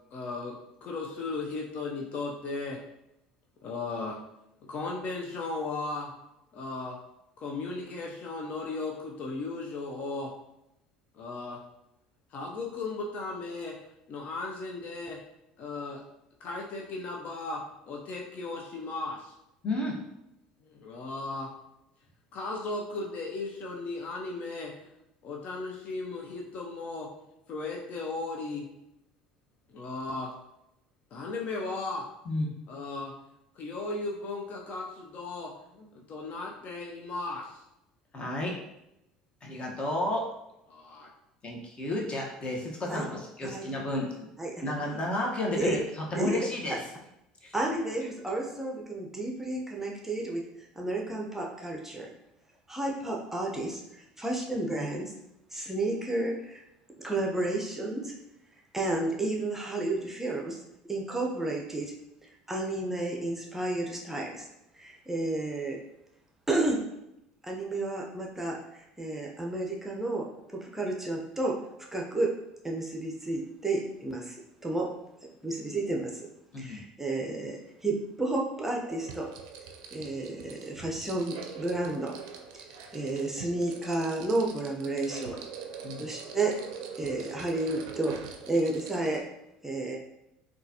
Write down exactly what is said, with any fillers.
uh, 크로스 했던 이때 때 uh, 컨벤션과 uh, 커뮤니케이션 노력と友情を uh,育むための安全で、uh, 快適な場を提供します。うん。uh, 家族で一緒にアニメを楽しむ人も増えており、uh, アニメは、うん、uh, 共有文化活動となっています。はい、ありがとう。Thank you. じゃあ、で、節子さんもお好きな分、はい、長々読んでくれてとても嬉しいです。Animators also become deeply connected with American pop culture. High-pop artists, fashion brands, sneaker collaborations, and even Hollywood films incorporated anime-inspired styles. えー、アニメはまた、えー、アメリカのポップカルチャーと深く結びついていますとも結びついています。えー、ヒップホップアーティスト、えー、ファッションブランド、えー、スニーカーのコラボレーション、そして、えー、ハリウッド映画でさええ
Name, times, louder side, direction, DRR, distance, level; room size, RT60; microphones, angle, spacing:
voice 1, 0.1-2.8 3.6-4.2 4.7-6.2 6.5-7.0 7.4-10.3 11.1-11.6 12.3-13.8 14.1-15.2 15.6-16.0 16.4-19.3 20.6-21.5 22.3-24.9 25.2-27.1 27.5-28.7 29.7-30.3 31.1-32.1 32.7-33.1 33.5-37.6 40.7-41.1, left 3 dB, 50° left, 0 dB, 0.5 m, -36 dB
voice 2, 19.6-20.0 32.2-32.5 38.1-38.6 39.4-40.3 41.4-44.3 44.6-45.8 46.1-46.8 47.4-47.5 76.5-76.8 85.8-86.0, left 1 dB, 35° left, -1 dB, 1.0 m, -32 dB
voice 3, 44.4-44.7 45.6-45.8 46.1-46.8 47.5-50.4 50.8-52.1 52.7-55.1 55.5-56.6 57.0-58.1 58.7-60.6 60.9-61.9 62.2-64.5 64.7-65.8 66.5-66.8 67.4-70.3 70.5-71.6 71.9-72.3 72.6-74.9 75.4-76.3 76.6-79.3 79.9-82.1 82.5-82.6 82.9-85.4 86.0-86.5 87.0-88.2 88.5-89.2 89.6-90.0, right 2 dB, 10° right, -1 dB, 0.7 m, -31 dB
sound 1, 78.9-89.2, right 6 dB, 75° right, 0.4 m, -44 dB
3.9 x 2.4 x 2.7 m, 0.87 s
hypercardioid pair, 75°, 3 cm